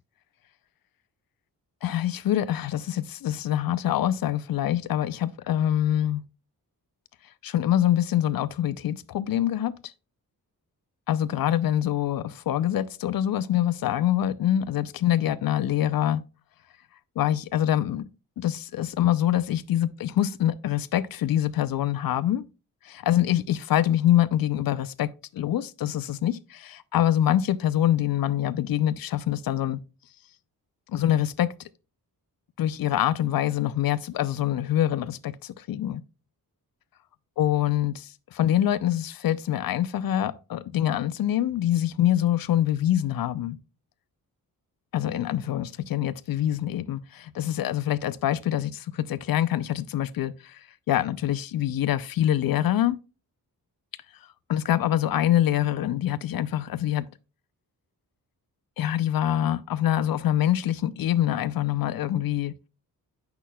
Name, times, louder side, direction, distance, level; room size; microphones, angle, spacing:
voice 1, 1.8-6.2 7.4-9.7 11.1-16.2 17.2-18.1 18.4-22.4 22.8-29.8 30.9-31.5 32.6-36.0 37.4-43.6 44.9-50.3 50.9-53.0 54.5-57.1 58.8-62.5, left 12 dB, 65° left, 0.5 m, -25 dB
8.4 x 5.8 x 2.2 m
wide cardioid pair, 170°, 37 cm